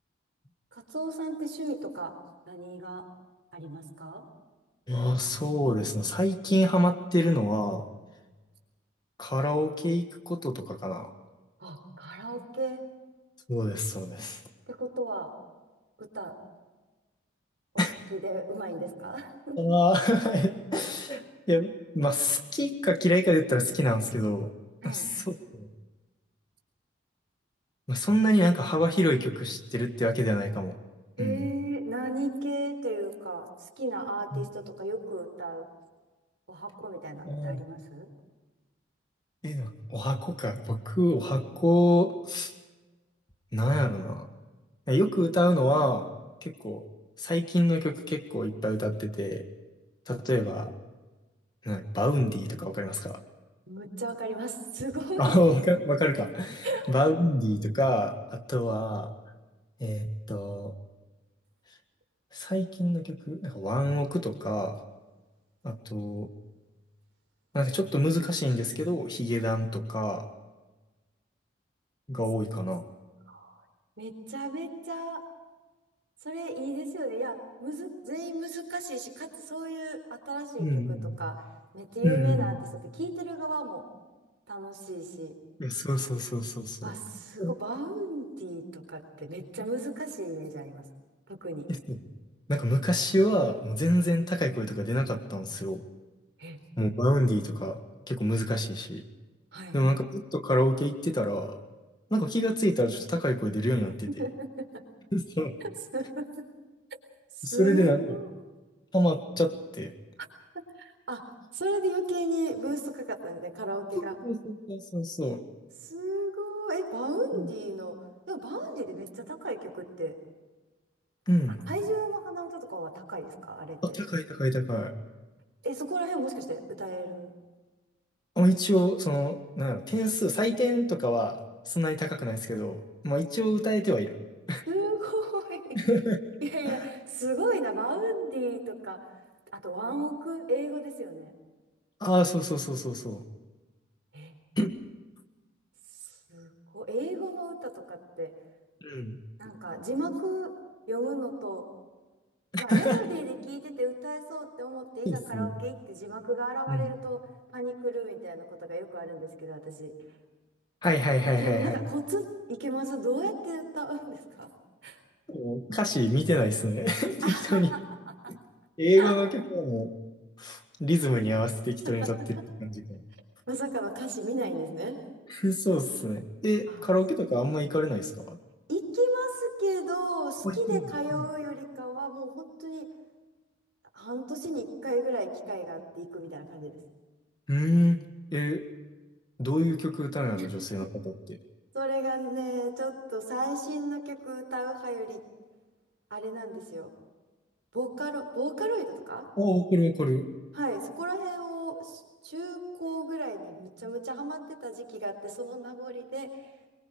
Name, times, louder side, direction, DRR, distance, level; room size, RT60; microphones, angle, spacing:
voice 1, 0.7-2.1 2.5-3.0 3.5-4.2 11.6-12.8 14.7-15.3 16.0-16.4 17.7-17.8 18.1-19.6 24.8-25.1 31.2-33.5 33.8-35.6 36.5-38.1 53.7-55.4 56.6-56.9 73.3-73.6 74.0-75.2 76.2-80.7 81.2-81.4 81.7-82.5 82.9-83.8 84.5-85.3 86.8-90.8 91.3-91.7 96.4-96.6 99.5-99.8 104.1-104.8 105.6-106.3 107.5-108.3 110.8-111.2 111.5-114.2 115.9-117.9 118.3-120.1 121.7-123.8 125.6-127.3 134.7-135.8 136.4-139.0 139.5-141.3 144.1-144.3 146.3-148.3 149.4-150.5 150.9-151.6 152.6-157.2 157.5-159.9 161.4-164.5 164.8-165.0 167.2-167.8 168.2-168.3 169.0-169.1 172.0-172.1 173.5-175.0 176.7-176.8 178.7-182.9 183.9-186.8 190.3-190.5 190.8-190.9 191.7-195.2 196.1-196.9 197.7-199.3 200.5-206.3, right 1 dB, 70° right, 5 dB, 4.2 m, -33 dB
voice 2, 4.9-7.9 9.2-11.1 13.5-14.4 17.8-17.9 19.6-21.2 21.5-24.5 24.8-25.7 27.9-30.7 31.2-31.5 34.3-34.4 37.3-37.6 39.4-42.5 43.5-44.3 44.9-46.1 46.4-46.8 47.2-49.4 50.1-50.7 51.6-53.2 55.2-59.1 59.8-60.7 62.3-64.8 65.6-66.3 67.5-70.2 72.1-72.8 80.6-81.2 82.0-82.6 85.6-87.0 87.4-87.5 91.7-92.0 92.5-95.8 96.8-97.8 98.1-99.0 99.7-101.6 102.1-104.1 105.1-105.5 107.4-108.2 108.9-109.9 114.0-115.4 117.4-117.5 121.3-121.6 123.8-124.9 128.4-131.4 131.7-134.1 134.5-134.6 135.8-136.2 142.0-143.2 144.6-144.7 148.8-149.2 152.5-153.0 155.1-155.5 156.7-156.9 160.8-161.8 165.3-167.7 168.8-169.9 170.4-172.2 172.6-173.0 175.3-178.4 180.4-180.8 181.1-181.2 187.5-188.0 188.3-188.6 189.4-191.4 199.4-200.3, equal, 25° left, 6 dB, 1.7 m, -27 dB
26.0 x 23.0 x 5.0 m, 1.2 s
head